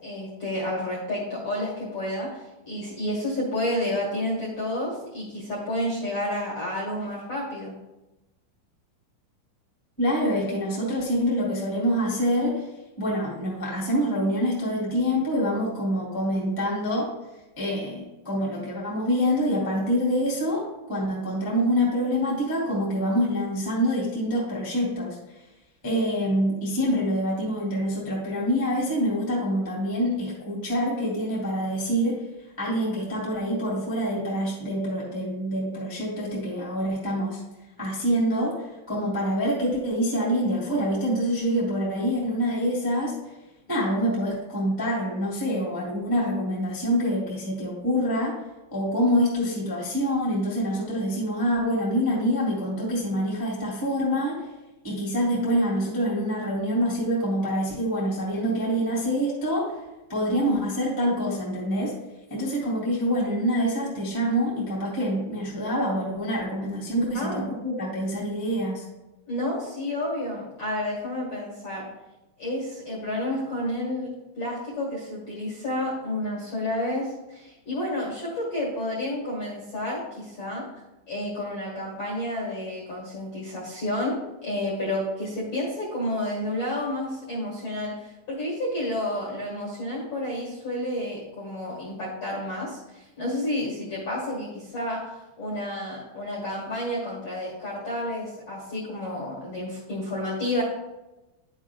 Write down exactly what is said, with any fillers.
este, al respecto, o las que pueda, y, y eso se puede debatir entre todos y quizá pueden llegar a, a algo más rápido. Claro, es que nosotros siempre lo que solemos hacer, bueno, nos hacemos reuniones todo el tiempo y vamos como comentando eh, como lo que vamos viendo y a partir de eso, cuando encontramos una problemática, como que vamos lanzando distintos proyectos. Eh, y siempre lo debatimos entre nosotros, pero a mí a veces me gusta como también escuchar qué tiene para decir alguien que está por ahí por fuera del, pra- del, pro- del- del proyecto este que ahora estamos haciendo, como para ver qué te dice alguien de afuera, ¿viste? Entonces yo digo, por ahí en una de esas, nada, vos me podés contar, no sé, o alguna recomendación que, que se te ocurra. O cómo es tu situación, entonces nosotros decimos, ah, bueno, a mí una amiga me contó que se maneja de esta forma, y quizás después a nosotros en una reunión nos sirve como para decir, bueno, sabiendo que alguien hace esto, podríamos hacer tal cosa, ¿entendés? Entonces como que dije, bueno, en una de esas te llamo y capaz que me ayudaba o alguna recomendación que se te Ah, ocurra para pensar ideas. no, sí, obvio. A ver, déjame pensar. Es, el problema es con el plástico que se utiliza una sola vez. Y bueno, yo creo que podrían comenzar quizá eh, con una campaña de concientización, eh, pero que se piense como desde un lado más emocional. Porque viste que lo, lo emocional por ahí suele como impactar más. No sé si, si te pasa que quizá una, una campaña contra descartables, así como de inf- informativa.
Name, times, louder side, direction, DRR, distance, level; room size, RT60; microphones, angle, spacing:
voice 1, 0.0-7.7 67.1-67.6 69.3-71.9 72.4-74.1 74.4-80.6 81.1-95.0 95.4-100.6, left 1 dB, 50° left, -4 dB, 1.7 m, -30 dB
voice 2, 10.0-12.7 13.0-17.1 17.6-25.4 25.8-37.4 37.8-43.2 43.7-48.3 48.7-54.5 54.8-59.8 60.1-62.0 62.3-68.8, equal, 10° left, -5 dB, 1.0 m, -26 dB
10.5 x 7.3 x 2.3 m, 1.0 s
omnidirectional pair, 5.4 m